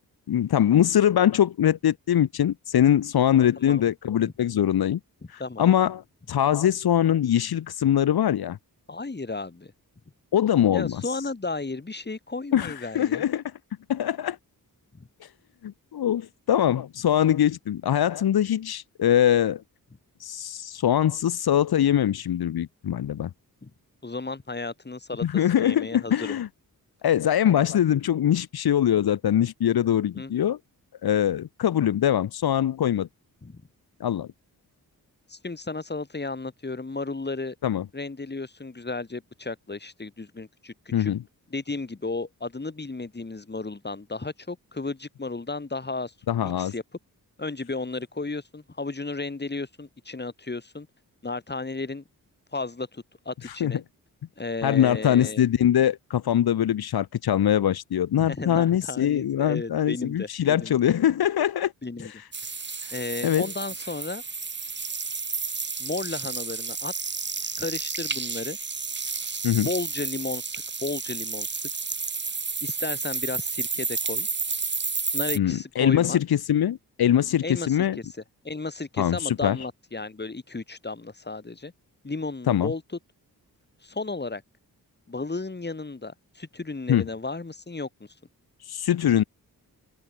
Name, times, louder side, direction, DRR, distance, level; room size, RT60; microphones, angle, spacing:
voice 1, 0.3-5.0 5.3-6.0 6.3-8.6 10.3-11.0 12.5-13.4 13.9-14.4 15.6-19.6 20.2-23.3 25.2-26.5 27.0-30.6 31.0-33.1 34.0-34.3 37.6-37.8 40.9-41.2 46.3-46.7 53.6-53.7 54.6-61.7 62.0-62.1 63.2-63.5 69.4-69.7 75.4-78.0 79.0-79.6 82.5-82.7 86.9-87.0 88.7-89.2, left 10 dB, 85° left, 1.0 m, -22 dB
voice 2, 5.4-5.7 8.9-9.7 10.7-13.3 14.9-15.1 23.6-23.7 24.0-25.3 25.5-26.4 30.1-30.3 33.4-33.6 35.3-37.6 37.9-41.1 41.5-46.8 47.4-50.9 51.2-52.0 52.5-53.8 54.4-55.4 58.2-60.8 61.8-62.1 62.9-64.2 65.8-66.9 67.6-68.6 69.6-71.6 72.6-74.3 75.1-76.2 77.4-78.1 78.4-81.7 82.0-82.8 83.8-84.4 85.1-87.9, left 3 dB, 30° left, 5.4 m, -34 dB
sound 1, 62.3-75.4, right 4 dB, 30° right, 1.2 m, -31 dB
open air
wide cardioid pair, 115°, 37 cm